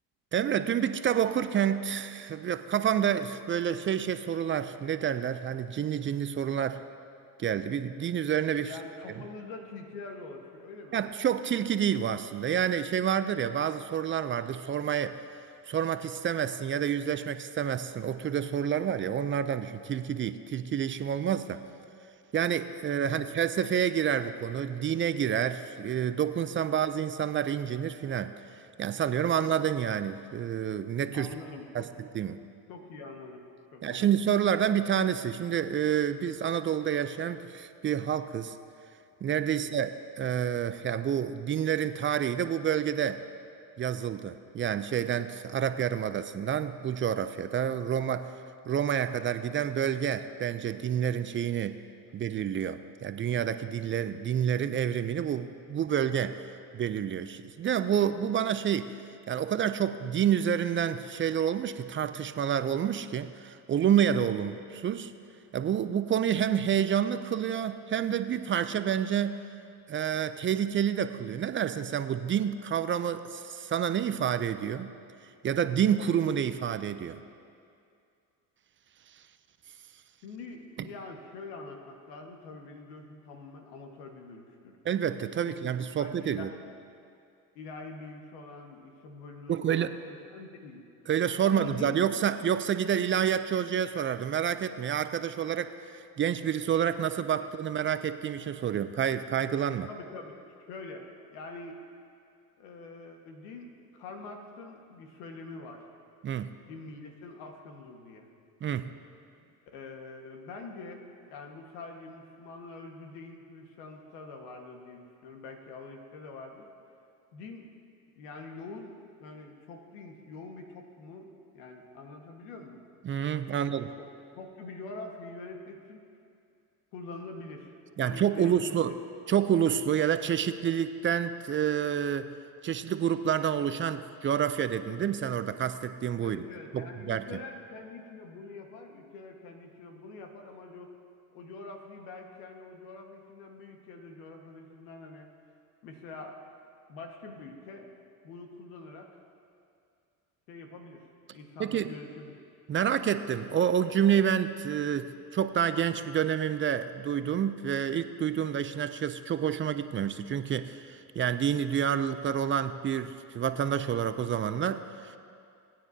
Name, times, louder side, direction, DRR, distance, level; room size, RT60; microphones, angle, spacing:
voice 1, 0.3-6.8 7.4-8.7 10.9-15.1 15.7-21.6 22.3-28.3 28.8-31.3 31.7-31.9 32.1-32.4 33.8-38.5 39.2-43.2 43.8-48.3 48.7-51.8 52.1-56.4 56.7-58.9 59.3-65.1 65.5-69.4 69.9-74.9 75.4-77.2 84.8-86.5 89.5-89.9 91.1-99.9 106.2-106.5 108.6-108.8 123.0-123.8 128.0-128.9 129.3-132.3 132.6-136.4 136.7-137.2 151.6-151.9 152.7-165.2, right 9 dB, 30° right, 11 dB, 0.4 m, -28 dB
voice 2, 8.6-11.0 23.0-23.3 29.4-29.5 31.1-31.9 32.7-33.5 33.7-34.1 39.5-39.7 80.2-84.8 85.4-86.6 87.5-90.9 91.4-92.0 99.9-100.4 100.7-101.8 102.6-105.9 106.7-108.3 109.7-116.7 117.3-117.7 118.2-122.8 123.5-126.0 126.9-129.0 136.2-140.9 141.3-145.3 145.8-146.4 146.9-147.9 148.2-149.1 150.5-152.4, left 3 dB, 80° left, 3 dB, 1.6 m, -45 dB
20.5 x 9.4 x 2.7 m, 2.4 s
hypercardioid pair, 80°, 45 cm